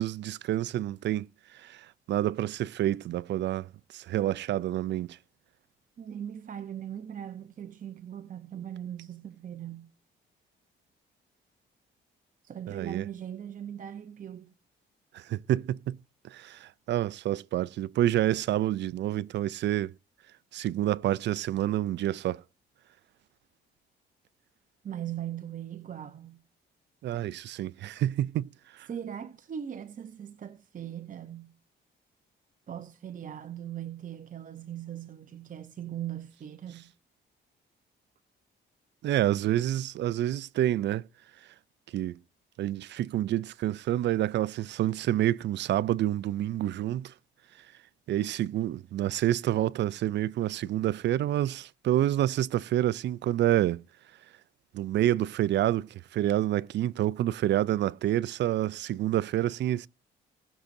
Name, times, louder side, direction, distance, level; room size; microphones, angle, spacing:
voice 1, 0.0-5.2 12.7-13.1 15.1-16.0 16.2-19.9 20.5-22.4 27.0-28.9 39.0-41.1 41.9-42.2 42.6-47.1 48.1-53.8 54.7-59.9, right 13 dB, 65° right, 0.4 m, -28 dB
voice 2, 6.0-9.9 12.4-14.5 24.8-26.4 28.9-31.6 32.7-36.9, right 10 dB, 40° right, 0.8 m, -39 dB
19.0 x 6.5 x 2.6 m
cardioid pair, 90°, 20 cm